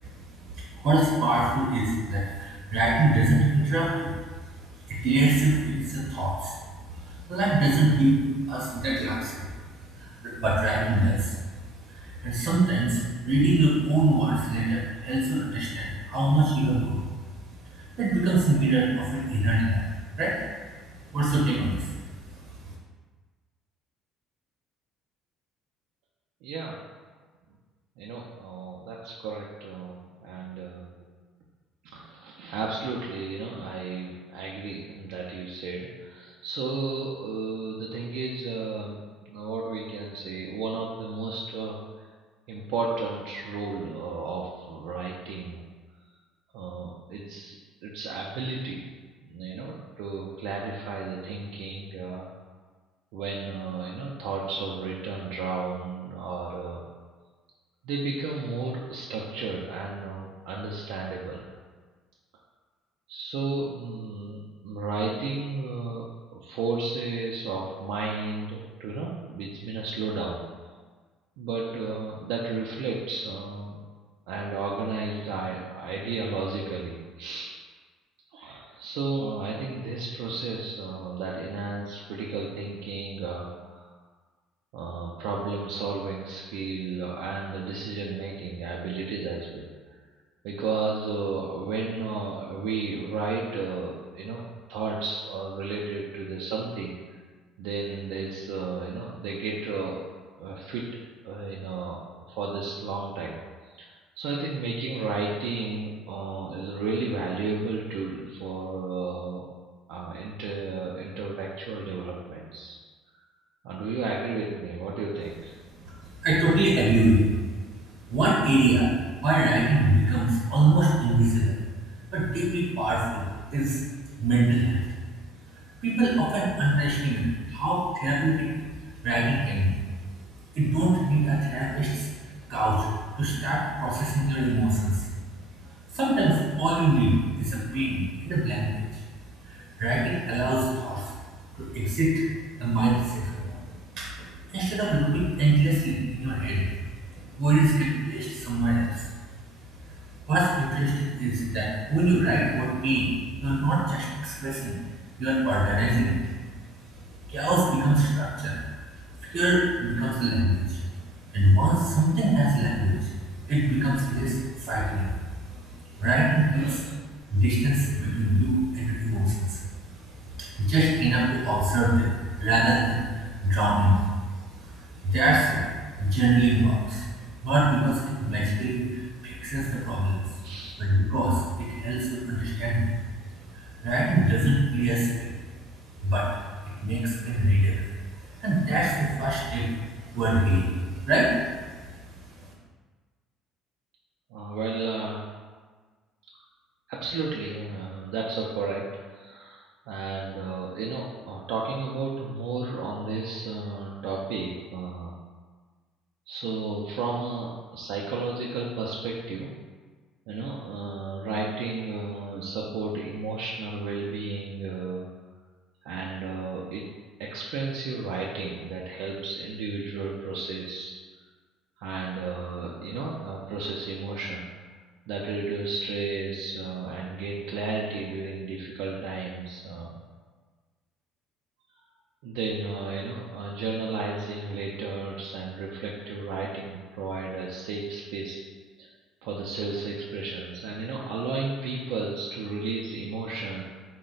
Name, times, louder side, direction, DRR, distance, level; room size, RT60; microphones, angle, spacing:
voice 1, 0.5-4.1 4.8-9.5 9.9-11.4 11.9-17.1 17.7-19.9 20.1-20.4 21.1-22.0 116.0-117.3 118.1-118.9 119.2-121.6 122.1-123.8 124.2-124.9 125.8-128.5 129.0-129.8 130.5-132.9 133.2-135.1 135.9-139.0 139.4-141.2 141.5-142.3 142.6-143.7 143.9-144.1 144.5-146.7 147.2-149.1 149.9-153.1 153.4-154.8 155.2-156.3 157.0-158.7 159.1-160.8 161.3-166.9 167.3-180.4 180.8-183.0 183.5-185.3 186.0-187.9 188.2-191.9 192.4-192.5, right 2 dB, 55° right, -3 dB, 0.8 m, -24 dB
voice 2, 26.4-26.8 28.0-30.9 31.8-39.0 39.3-42.1 42.5-45.6 46.5-47.5 47.8-48.8 49.2-52.3 53.1-56.8 57.8-61.4 63.1-70.4 71.4-73.8 74.3-77.5 78.3-83.9 84.7-90.0 90.4-94.4 94.7-97.2 97.6-100.0 100.4-100.9 101.2-102.0 102.3-103.4 103.6-109.5 109.9-112.8 113.1-113.2 113.6-115.6 160.0-160.1 166.5-166.9 180.4-180.7 194.3-195.2 196.9-205.1 206.3-209.5 210.3-215.1 215.8-216.8 217.2-221.0 221.8-224.5 225.1-229.9 231.7-231.8 232.2-238.4 238.8-238.9 239.2-243.6, right 4 dB, 90° right, -3 dB, 0.4 m, -33 dB
4.0 x 2.1 x 3.8 m, 1.4 s
cardioid pair, 120°, 0 cm